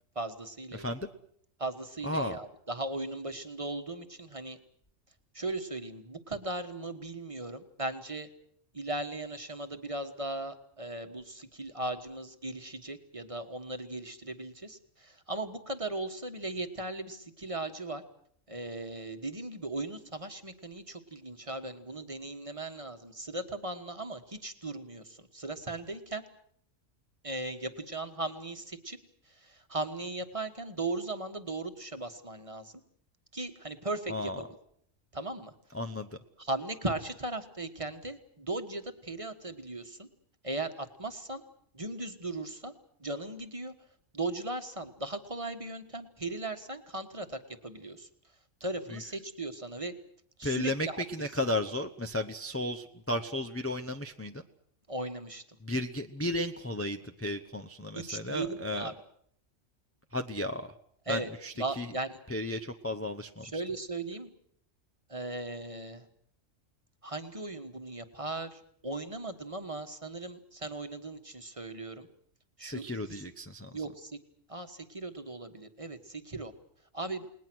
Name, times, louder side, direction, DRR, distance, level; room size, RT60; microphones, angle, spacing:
voice 1, 0.1-0.9 1.6-4.6 5.3-8.3 8.7-18.0 18.5-26.2 27.2-29.0 29.3-32.7 33.3-34.4 35.1-35.5 36.4-40.1 40.4-41.4 41.7-42.7 43.0-43.7 44.1-48.1 48.6-49.9 50.4-51.4 54.9-55.4 57.9-58.9 61.0-62.1 63.4-64.3 65.1-66.0 67.0-72.1 72.6-73.2 73.7-74.2 74.5-76.5 76.9-77.3, right 2 dB, 25° right, 7 dB, 1.5 m, -38 dB
voice 2, 0.7-1.1 2.0-2.4 34.1-34.4 35.7-36.2 48.9-49.0 50.4-54.4 55.6-58.9 60.1-60.7 61.1-61.9 62.3-63.4 72.6-73.8, left 1 dB, 15° left, 6 dB, 0.8 m, -34 dB
29.5 x 19.5 x 6.2 m, 0.66 s
omnidirectional pair, 1.3 m